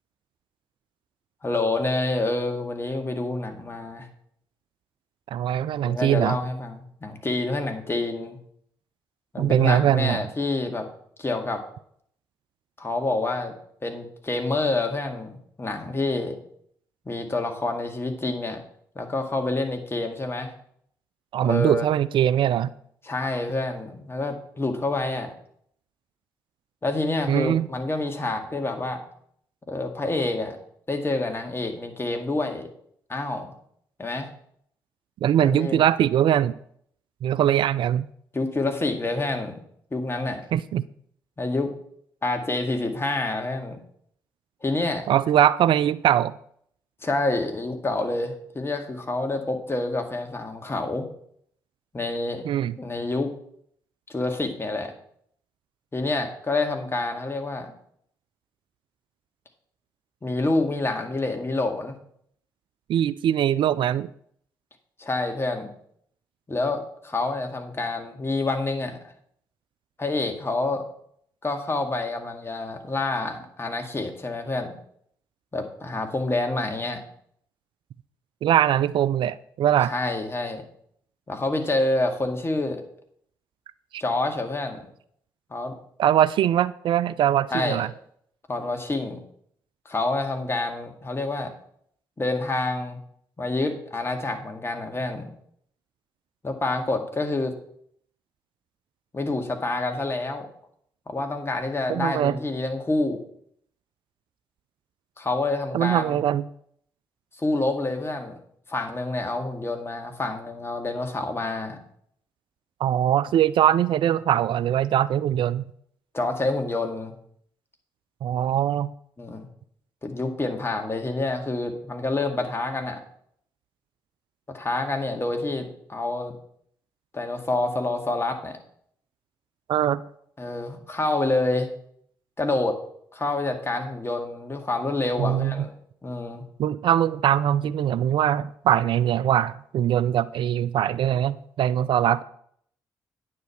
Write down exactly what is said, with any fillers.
ฮัลโหลเนยเออวันนี้ไปดูหนังมาหนังอะไรเพื่อนหนังจีนเหรอมีเรื่องจะเล่าให้ฟังหนังจีนเพื่อนหนังจีนมันเป็มันเป็นนหนังเนี่ยไงเพื่อนหนังที่แบบเกี่ยวกับเขาบอกว่าเป็นเกมเมอร์เพื่อนหนังที่มีตัวละครในชีวิตจริงเนี่ยแล้วก็เข้าไปเล่นในเกมใช่ไหมอ๋อเออเหมือนดูดเข้าไปในเกมเนี่ยเหรอใช่เพื่อนแล้วก็หลุดเข้าไปอ่ะแล้วทีเนี้ยคืออืมมันก็มีฉากที่แบบว่าเออพระเอกอ่ะได้เจอกับนางเอกในเกมด้วยอ้าวเห็นไหมมันเหมือนยุคจูราสสิกเพื่อนหรือคนละอย่างกันยุคจูราสสิกเลยเพื่อนยุคนั้นน่ะอายุ อาร์ เจ สี่สิบห้าเพื่อนทีเนี้ยอ๋อคือวาร์ปเข้าไปในยุคเก่าใช่ยุคเก่าเลยทีเนี้ยคือเขาได้พบเจอกับแฟนสาวของเขาในอืมในยุคจูราสสิกเนี่ยแหละทีเนี้ยก็ได้ทำการเขาเรียกว่ามีลูกมีหลานมีเหลนมีโหลนที่ที่ในโลกนั้นใช่เพื่อนแล้วเขาเนี่ยทำการมีวันหนึ่งอ่ะพระเอกเขาก็เข้าไปกำลังจะล่าอาณาเขตใช่ไหมเพื่อนแบบหาพรมแดนใหม่เงี้ย คือล่าอาณานิคมแหละใช่ปะล่ะใช่ใช่แล้วเขาไปเจอคนชื่อจอร์จเหรอเพื่อนเขาจอร์จวอชิงปะใช่ไหมไอ้จอร์จวอใช่ชิงเหรอคอร์ดวอชิงเขาทำการเขาเรียกว่าเดินทางมายึดอาณาจักรเหมือนกันนะเพื่อนแล้วปรากฏก็คือไม่ถูกชะตากันซะแล้วเพราะว่าต้องการที่จะได้แล้วทำไงพื้นที่นี้ทั้งคู่เขาเลยแล้วมันทำการทำไงกันสู้รบเลยเพื่อนฝั่งหนึ่งเนี่ยเอาหุ่นยนต์มาฝั่งหนึ่งเอาไดโนเสาร์มา อ๋อคือไอ้จอร์จนี่ใช้ไดโนเสาร์เหรอหรือว่าไอ้จอร์จใช้หุ่นยนต์จอร์จใช้หุ่นยนต์อ๋ออืมเป็นยุคเปลี่ยนผ่านเลยทีเนี้ยคือมันก็เริ่มปะทะกันอะปะทะกันเนี่ยโดยที่เอาไดโนเสาร์สโลซอรัสเนี่ยเออเออเข้าไปเลยกระโดดเข้าไปจัดการหุ่นยนต์ด้วยความรวดเร็วอือ่ะเพื่อนม อืมมึงถ้ามึงตามความคิดมึงอะมึงว่าฝ่ายไหนเหนือกว่าหุ่นยนต์กับไอ้ฝ่ายเรื่องอะไรนะไดโนเสาร์รัส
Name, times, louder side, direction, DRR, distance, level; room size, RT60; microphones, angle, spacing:
voice 1, 1.4-4.1 5.8-8.4 9.3-10.8 11.2-11.6 12.8-13.5 13.8-16.4 17.1-18.6 19.0-20.5 21.4-21.9 23.1-25.3 26.8-29.0 29.7-30.6 30.9-32.7 33.1-33.5 34.0-34.3 35.4-35.9 38.3-39.6 39.9-40.5 41.4-41.7 42.2-43.8 44.6-45.1 47.0-51.1 51.9-52.4 52.8-53.3 54.1-54.9 55.9-57.7 60.2-62.0 65.0-65.7 66.5-69.0 70.0-70.8 71.4-74.8 75.5-77.0 79.9-80.6 81.3-82.8 84.0-84.8 85.5-85.7 87.5-87.9 88.5-89.2 89.9-91.5 92.2-93.0 93.4-95.3 96.4-97.5 99.1-100.5 101.1-103.2 105.2-106.2 107.3-108.4 108.7-111.8 116.1-117.1 119.2-119.5 120.0-123.0 124.5-126.3 127.1-128.6 130.4-131.7 132.4-132.8 133.1-135.7 136.0-136.4, left 2 dB, 25° left, 4 dB, 2.0 m, -27 dB
voice 2, 5.3-6.4 9.4-10.2 21.3-22.7 27.3-27.7 35.2-36.5 37.2-38.1 40.5-40.9 45.1-46.3 52.4-52.8 62.9-64.1 78.4-79.9 83.9-84.0 86.0-87.9 101.9-102.4 105.7-106.5 112.8-115.6 118.2-118.9 129.7-130.0 135.2-135.6 136.6-142.2, right 10 dB, 60° right, 18 dB, 0.4 m, -22 dB
9.1 x 4.7 x 7.1 m, 0.66 s
hypercardioid pair, 45°, 9 cm